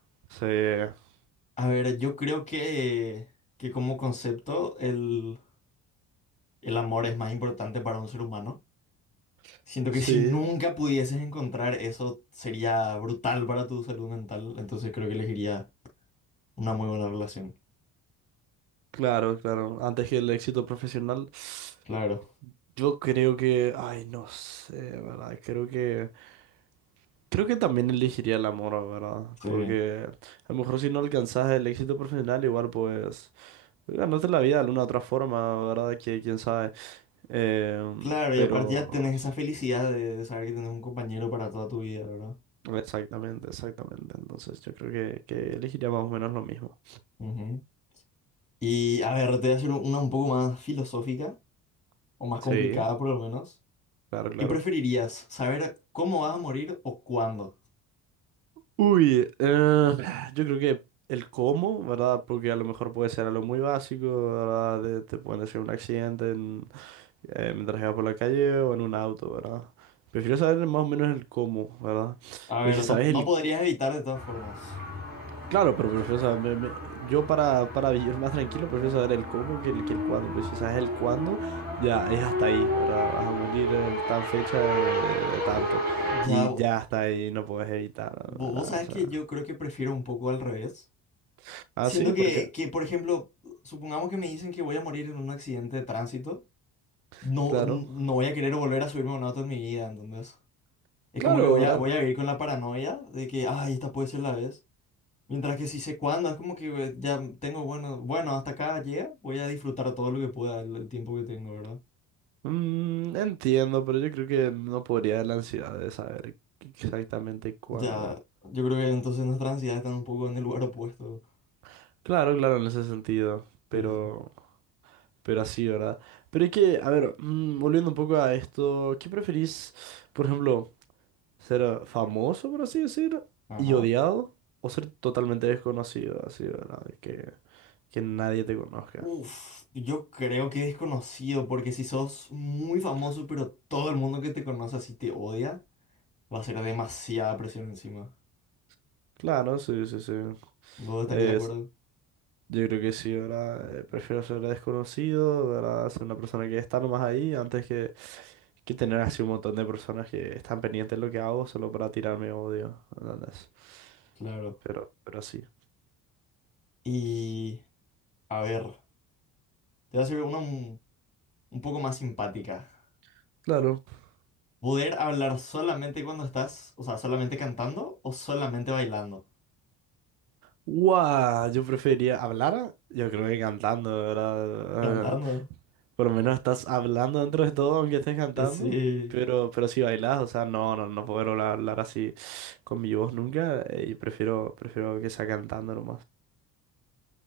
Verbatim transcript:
Sí. A ver, yo creo que, que como concepto el, el amor es más importante para un ser humano. Siento que si Sí. nunca pudieses encontrar eso sería brutal para tu salud mental, entonces creo que elegiría una muy buena relación. Claro, claro. Antes que el éxito profesional, Claro. yo creo que, ay, no sé, ¿verdad? Creo que, creo que también elegiría el amor, ¿verdad? Sí, Porque a lo mejor si no alcanzas el éxito profesional, igual pues ganarte la vida de alguna otra forma, ¿verdad? Que quién sabe. Eh, claro, y aparte ya tenés pero esa felicidad de, de saber que tenés un compañero para toda tu vida, ¿verdad? exactamente, exactamente. Entonces yo creo que, que elegiría más o menos lo mismo. Ujú. Y a ver, te voy a hacer una un poco más filosófica, o más Sí, complicada por lo menos. claro, ¿Qué claro. preferirías? ¿Saber cómo vas a morir o cuándo? Uy, eh, yo creo que el cómo, ¿verdad? Porque a lo mejor puede ser algo muy básico, ¿verdad? De- te pueden decir un accidente en- eh, mientras vas por la calle o en un auto, ¿verdad? Prefiero saber más o menos el cómo, ¿verdad? A Porque si ver, no, sabes no el... podrías evitar de todas formas. Claro, pero prefiero saber... me- me- yo para, para vivir más tranquilo prefiero saber el cómo que el, que el cuándo. Pues si sabes el cuándo, ya es hasta ahí, ¿verdad? Vas a morir en tal fecha de, de tanto. Ya, Y ya hasta ahí no puedes evitar, vo- vos ¿verdad? O sabes que sea... yo creo que prefiero un poco al revés. Ah, sí, Siento ¿por qué? que, que, por ejemplo, supongamos que me dicen que voy a morir en un accidente de tránsito. No, Claro. no voy a querer volver a subirme a un auto en mi vida, ¿entendés? Es como que Claro, voy a, voy ¿verdad? a vivir con la paranoia de que, ay, esta puede ser la vez. Mientras que si sé cuándo, es como que eh, ya tengo, bueno, bueno, hasta acá llega, voy a disfrutar todo lo que pueda el, el tiempo que tengo, ¿verdad? Mm, entiendo, pero yo creo que no podría dar la ansiedad de saber exactamente Ya, cuándo. yo creo que entonces nuestras ansiedades están un poco en el lugar opuesto. Claro, claro, en ese sentido, Ujú. pero, pero así, ¿verdad? Pero es que, a ver, mm, volviendo un poco a esto, ¿qué preferís, por ejemplo, ser famoso, por así decir, y Ajá. odiado, o ser totalmente desconocido, así, ¿verdad? Que, que nadie te conozca. Uf, yo creo que es desconocido, porque si sos muy famoso, pero todo el mundo que te conoce así te odia, va a ser demasiada presión encima. Claro, sí, sí, sí. ¿Vos estarías de acuerdo? Yo creo que sí, ¿verdad? Eh, prefiero ser desconocido, ¿verdad? Ser una persona que está nomás ahí antes que, que tener así un montón de personas que están pendientes de lo que hago solo para tirarme odio, ¿entendés? Claro. Pero, pero sí. Y, a ver, te voy a hacer una un, un poco más simpática. Claro. ¿Poder hablar solamente cuando estás, o sea, solamente cantando o solamente bailando? ¡Guau! Yo preferiría hablar, yo creo que cantando, ¿verdad? Eh, Cantando. por lo menos estás hablando dentro de todo aunque estés cantando. Sí. Pero, pero si bailas, o sea, no, no, no puedo hablar, hablar así con mi voz nunca. eh, Y prefiero, prefiero que sea cantando nomás.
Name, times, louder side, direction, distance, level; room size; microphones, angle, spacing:
voice 1, 0.3-0.9 9.4-9.6 10.0-10.4 18.9-21.7 22.8-26.4 27.3-37.0 37.3-38.8 42.6-47.0 52.5-52.8 54.1-54.6 58.8-60.8 61.1-69.9 70.1-73.2 75.5-88.7 91.4-92.4 97.1-97.8 101.2-101.8 112.4-116.3 116.6-118.0 121.6-123.4 123.7-124.2 125.2-130.7 131.4-133.2 133.6-134.3 134.6-137.7 137.9-139.1 149.2-150.4 150.7-151.4 152.5-158.3 158.7-163.9 164.7-165.4 173.5-174.0 180.7-185.2 186.0-188.8 189.1-196.0, right 12 dB, 80° right, 0.7 m, -28 dB
voice 2, 1.6-3.3 3.6-5.4 6.6-8.6 9.7-15.7 16.6-17.5 21.9-22.3 29.4-29.7 38.0-42.3 47.2-47.6 48.6-51.4 52.2-53.5 54.4-57.5 72.5-74.8 86.1-86.6 88.3-90.8 91.9-96.4 97.2-100.3 101.1-104.6 105.3-111.8 117.7-121.2 123.7-124.1 133.5-133.9 139.0-145.6 146.3-148.1 150.8-151.6 153.6-153.7 164.2-164.6 166.8-167.6 168.3-168.8 169.9-170.8 171.5-172.7 174.6-179.2 184.8-185.5 188.4-189.2, left 4 dB, 15° left, 2.7 m, -30 dB
sound 1, 74.1-86.3, left 1 dB, 20° right, 3.8 m, -31 dB
6.3 x 3.8 x 2.2 m
hypercardioid pair, 55°, 46 cm